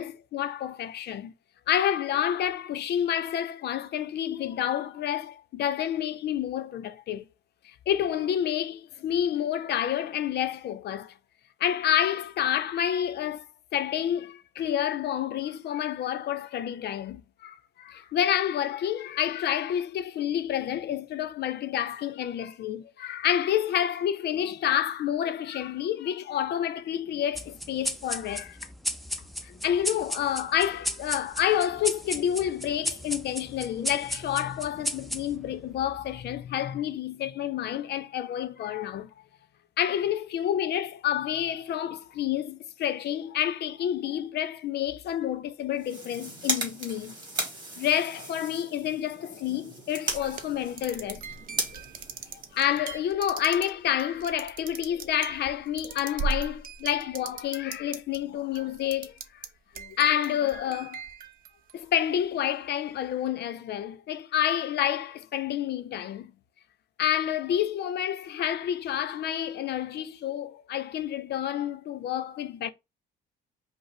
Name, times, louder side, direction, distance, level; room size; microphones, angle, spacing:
voice 1, 0.0-1.3 1.7-7.3 7.6-11.2 11.6-13.5 13.7-28.6 29.4-39.1 39.8-47.1 47.8-51.2 52.5-59.5 59.8-61.0 61.7-66.3 67.0-72.7, left 10 dB, 55° left, 0.5 m, -29 dB
sound 1, 27.4-36.2, equal, ahead, 0.4 m, -35 dB
sound 2, 45.7-53.0, right 1 dB, 20° right, 1.8 m, -36 dB
sound 3, 50.1-58.2 58.5-59.5 59.7-62.1, right 5 dB, 45° right, 0.6 m, -38 dB
5.2 x 2.0 x 4.8 m
cardioid pair, 145°, 21 cm